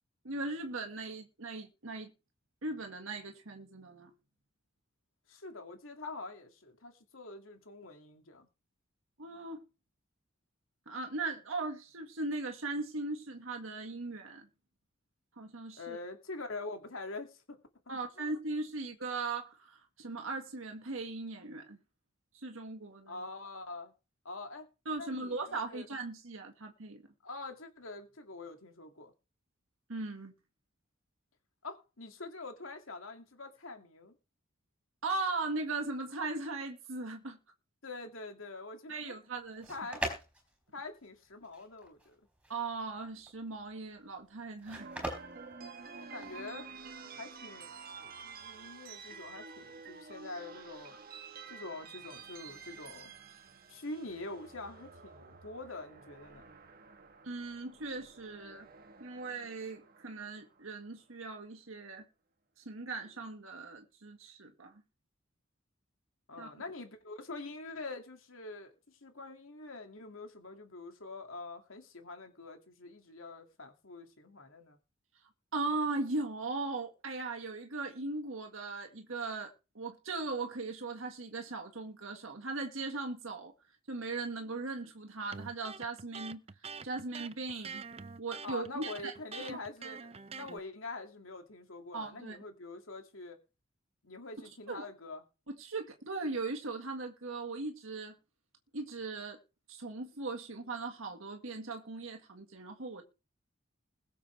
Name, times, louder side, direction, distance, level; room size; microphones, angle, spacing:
voice 1, 0.2-2.1 2.6-4.1 9.2-9.6 10.9-14.5 15.4-16.0 17.9-21.8 22.4-23.2 24.8-27.0 29.9-30.3 35.0-37.4 38.9-39.7 42.5-44.9 57.2-58.7 59.0-62.0 62.6-64.8 66.4-66.5 75.5-79.5 79.7-83.5 83.9-86.4 86.8-87.8 88.2-89.1 89.5-89.6 91.9-92.4 94.7-94.9 95.6-98.1 98.7-99.4 99.7-103.0, right 3 dB, 80° right, 1.7 m, -38 dB
voice 2, 5.3-8.5 15.8-17.6 18.2-18.3 23.1-23.9 24.2-24.7 25.0-25.9 27.2-29.1 31.6-34.1 37.8-38.9 39.7-40.0 40.7-42.2 46.1-46.7 47.0-51.0 51.5-53.1 53.7-56.5 66.3-74.8 88.4-93.4 94.0-95.2, left 3 dB, 85° left, 2.4 m, -45 dB
sound 1, 39.4-46.4, right 1 dB, 5° right, 3.9 m, -42 dB
sound 2, 44.8-61.0, right 5 dB, 45° right, 1.3 m, -50 dB
Electric guitar, 85.3-90.6, right 5 dB, 30° right, 0.5 m, -45 dB
21.0 x 7.3 x 3.4 m
head